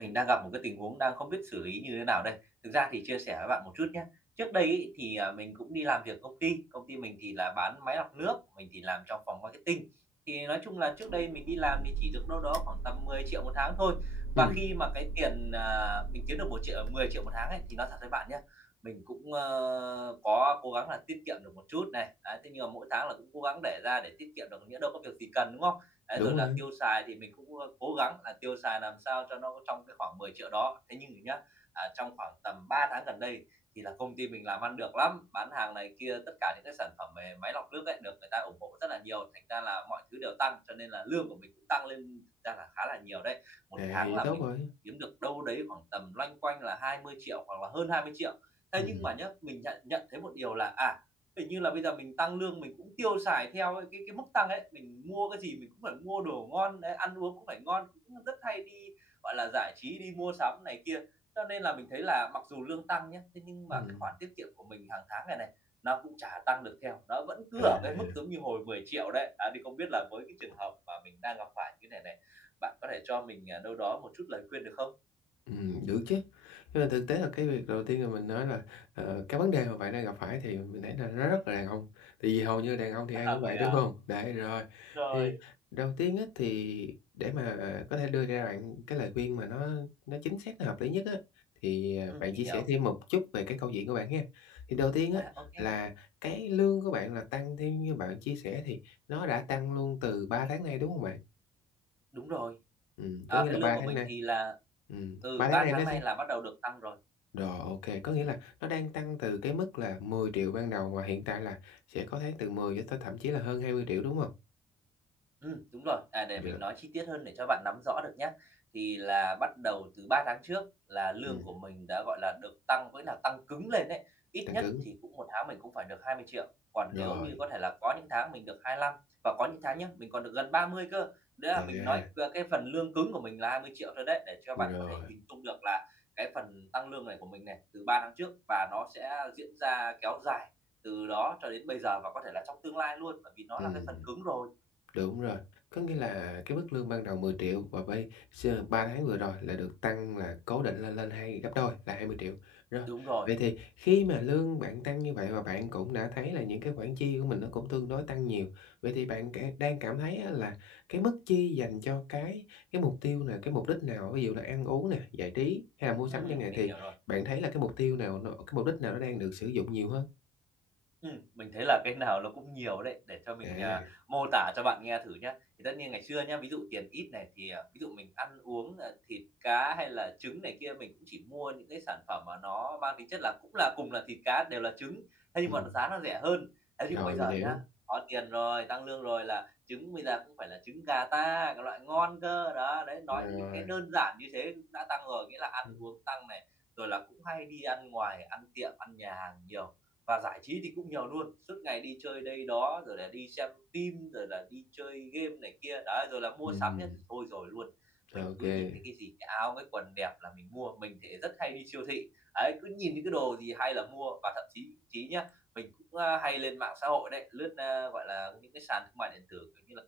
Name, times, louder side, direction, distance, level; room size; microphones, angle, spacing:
voice 1, 0.0-2.4 2.6-4.1 4.4-9.8 10.3-25.8 26.1-31.4 31.7-33.4 33.8-41.4 41.7-43.6 43.9-44.4 44.8-48.3 48.7-51.0 51.4-58.9 59.2-61.0 61.4-65.5 65.8-74.9 83.1-83.8 84.9-85.4 92.1-92.6 95.1-95.3 95.5-95.7 102.1-102.6 103.3-104.6 105.2-107.0 115.4-124.0 124.3-126.5 126.7-129.0 129.2-131.1 131.4-135.9 136.2-140.5 140.8-143.1 143.5-144.5 152.9-153.3 166.1-166.9 171.0-185.0 185.3-186.5 186.8-187.6 187.9-196.4 196.8-199.7 200.1-207.7 208.1-212.1 212.3-215.3 215.6-219.8, right 2 dB, 20° right, 1.3 m, -35 dB
sound 1, 11.0-18.4, right 3 dB, 75° right, 0.5 m, -36 dB
voice 2, 26.2-26.6 43.8-44.7 48.8-49.0 63.7-64.0 67.6-67.7 68.0-68.1 75.5-85.3 85.7-91.2 91.6-101.2 103.0-104.1 104.9-106.0 107.3-114.3 116.4-116.6 121.2-121.5 124.5-124.8 126.9-127.4 131.6-132.0 134.6-135.0 143.6-144.1 144.9-145.4 145.7-153.5 153.8-170.1 173.4-173.9 185.5-185.6 186.9-187.6 193.1-193.7 195.7-195.8 206.4-206.9 208.1-208.8, left 8 dB, 80° left, 0.5 m, -33 dB
3.9 x 2.2 x 2.5 m
hypercardioid pair, 50°, 12 cm